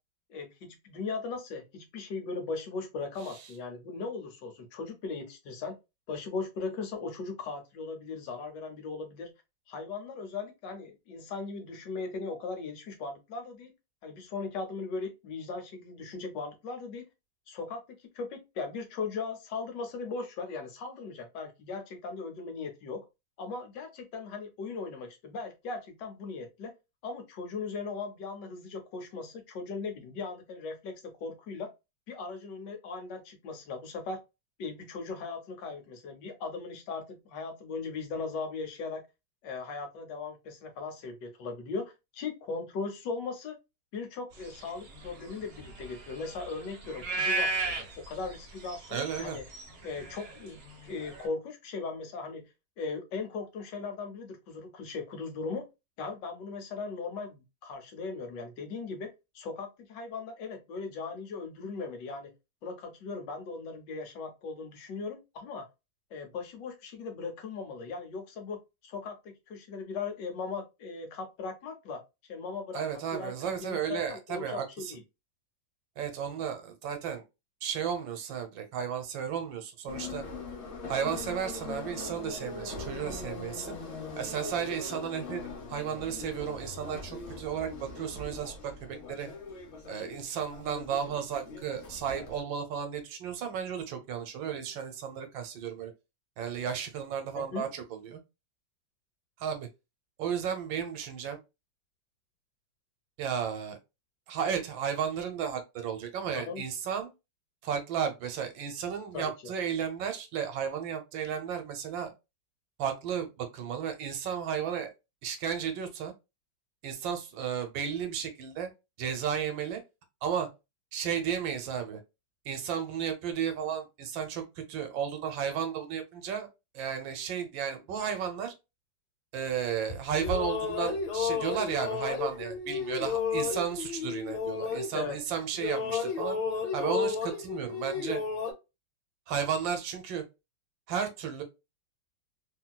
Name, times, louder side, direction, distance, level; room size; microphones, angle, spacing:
voice 1, 0.3-5.8 6.1-9.3 9.7-13.7 14.0-17.0 17.5-17.8 18.1-23.0 23.4-26.7 27.0-31.7 32.1-34.2 34.6-39.0 39.4-43.6 43.9-49.4 49.8-52.5 52.8-55.6 56.0-62.3 62.6-65.7 66.1-68.6 68.8-72.0 72.3-73.3 73.6-75.0 97.3-97.7 106.3-106.6 109.1-109.5 132.9-133.0 134.9-135.2, left 4 dB, 70° left, 1.4 m, -38 dB
sound 1, 44.4-51.2, right 3 dB, 55° right, 0.6 m, -35 dB
voice 2, 48.9-49.4 72.7-75.0 76.0-77.2 77.6-80.2 80.9-83.8 84.2-85.4 85.7-89.3 89.9-95.9 96.4-98.2 99.4-99.7 100.2-101.4 103.2-103.8 104.3-107.1 107.6-112.1 112.8-114.9 115.2-116.1 116.8-118.7 119.0-119.8 120.2-120.5 120.9-122.0 122.4-124.4 124.7-126.5 126.7-128.5 129.3-136.4 136.7-138.2 139.3-140.2 140.9-141.4, right 8 dB, 75° right, 1.5 m, -33 dB
Subway metro underground, 79.9-92.4, left 3 dB, 50° left, 0.9 m, -41 dB
sound 2, 129.9-135.3 135.5-138.5, left 5 dB, 90° left, 1.7 m, -32 dB
3.2 x 2.7 x 2.2 m
omnidirectional pair, 2.1 m